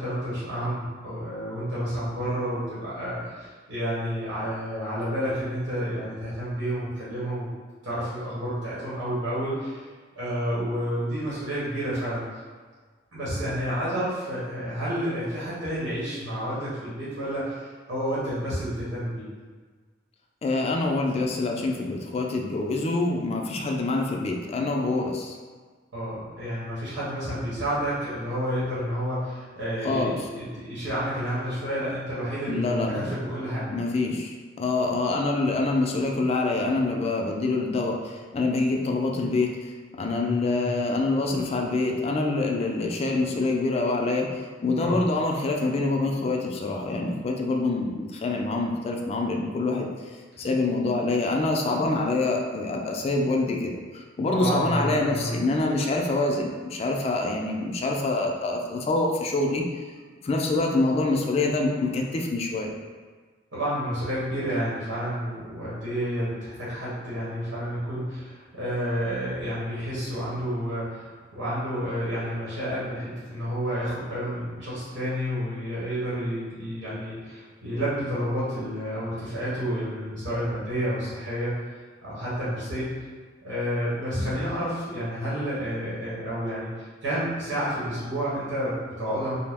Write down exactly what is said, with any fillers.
أنت مش معاهم و وأنت مثلًا برّه وتبقى يعني ع على بالك إن أنت يعني تهتم بيهم وتكلّمهم وتعرف الأخبار بتاعتهم أول بأول، آآ و ودي مسؤولية كبيرة فعلًا. بس يعني عايز أعرف آآ هل في حد تاني بيعيش مع والدك في البيت والّا هو والدك بس اللي بتهتم بيه؟ آآ أنا ووالدي بس اللي عايشين في البيت، اخواتي اتجوّزوا وما فيش حد معانا في البيت، أنا وهو بس. آه، يعني ما فيش حد مثلًا بيساعدك اللي هو يقدر إن هو آآ خالص. ي يشيل عنك الهَم ده شوية، لأ أنت الوحيد اللي لا، لا، لا، لأ، متكفّل بكل حاجة. ما فيش. آه، آه، أنا ال أنا المسؤولية كلّها عليّا، أنا اللي ب بادّي له الدوا، أنا اللي باجيب طلبات البيت، أنا ال أنا اللي باصرف على البيت، أنا ال ال اللي شايل مسؤولية كبيرة أوي عليّا، وده آه، برضه عمل خلاف ما بيني وما بين اخواتي بصراحة، يعني اخواتي برضه متخانق معاهم، مختلف معاهم، لإن كل واحد سايب الموضوع عليّا، أنا صعبان عليّا أبقى سايب والدي كده، وبرضه آه صعبان عليّا فاهمك، نَفْسي، آه. إن أنا مش عارف أوازن، مش عارف أ يعني مش عارف أ أتفوّق في شغلي، وفي نَفْس الوقت موضوع المسؤولية ده مكتّفني شوية. طبعًا مسؤولية كبيرة يعني فعلًا، وقد إيه هي بتحتاج حد يعني فعلًا يكون آآ يعني بيحس وعنده وعنده آآ يعني مشاعر بحتّة إن هو ياخد باله من شخص تاني ويقدر ي يعني يلبّي طلبات ال أو اكتفاءاته ال سواء المادية أو الصحية أو حتى النفسية. آآ بس خلّيني أعرف يعني هل آآ آآ أو يعني كام ساعة في الأسبوع أنت بتقعدها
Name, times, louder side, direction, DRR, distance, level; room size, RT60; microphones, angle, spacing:
voice 1, 0.0-7.5 7.8-9.9 10.2-12.2 13.1-19.3 25.9-33.7 40.2-40.7 44.8-45.0 54.3-55.4 63.5-81.6 82.0-83.0 83.4-86.7 87.0-89.4, equal, 90° right, -10 dB, 1.1 m, -30 dB
voice 2, 20.4-25.4 29.8-30.2 32.5-33.1 33.7-39.5 40.0-44.3 44.6-49.9 50.4-53.8 54.2-59.6 60.2-62.7, left 2 dB, 35° left, 1 dB, 0.3 m, -25 dB
2.6 x 2.1 x 3.4 m, 1.5 s
head